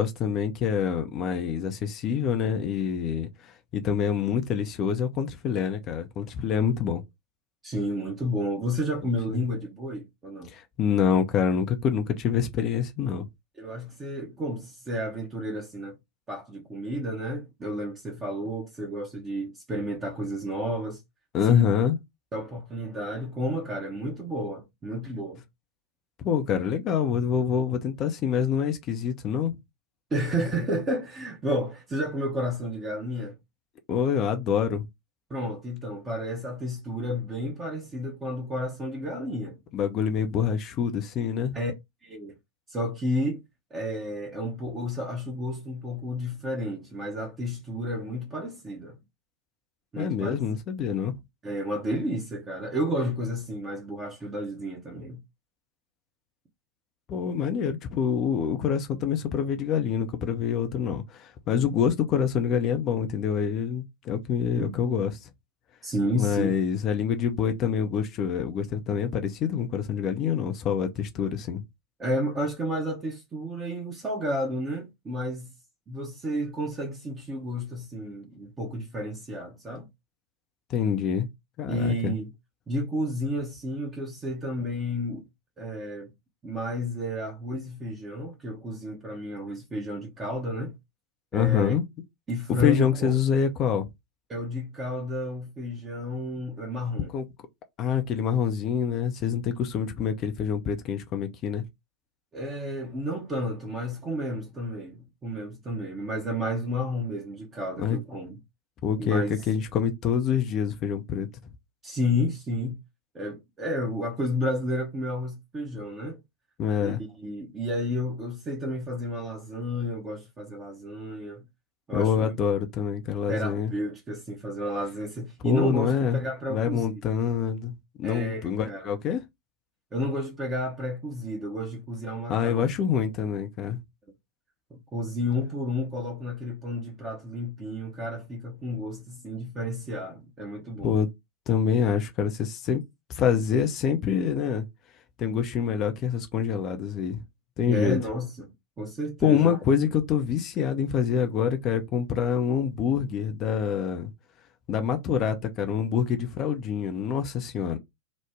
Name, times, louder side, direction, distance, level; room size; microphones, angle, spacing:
voice 1, 0.0-3.3 3.7-7.0 9.3-9.4 10.5-13.3 21.3-22.0 26.2-29.6 33.9-34.9 39.7-41.5 50.0-51.1 57.1-65.2 66.2-71.6 80.7-81.3 81.6-82.1 91.3-91.8 92.6-93.9 97.1-97.2 97.8-101.7 107.8-108.0 108.8-111.3 116.6-117.0 121.9-123.7 125.4-126.2 126.5-129.2 132.3-133.8 140.8-141.1 141.5-142.8 143.1-144.7 145.2-147.2 147.6-148.0 149.2-154.1 154.7-157.8, left 7 dB, 35° left, 0.6 m, -26 dB
voice 2, 7.6-10.5 13.6-16.0 16.3-21.0 21.5-21.7 22.3-25.4 30.1-33.4 35.3-39.6 41.5-41.7 42.0-42.4 42.7-43.4 43.7-49.0 49.9-50.4 51.4-55.2 64.6-64.7 65.8-66.6 72.0-75.5 75.9-79.9 81.7-82.3 82.7-85.2 85.6-86.1 86.4-90.8 91.3-91.8 92.3-93.1 94.3-97.1 102.3-108.4 109.0-109.4 111.8-112.8 113.1-116.2 116.8-121.4 121.9-122.3 123.3-127.0 128.0-128.9 129.9-132.6 134.7-141.0 147.7-149.6, equal, 20° right, 0.8 m, -31 dB
3.0 x 2.1 x 3.4 m
figure-of-eight pair, 90°, 0 cm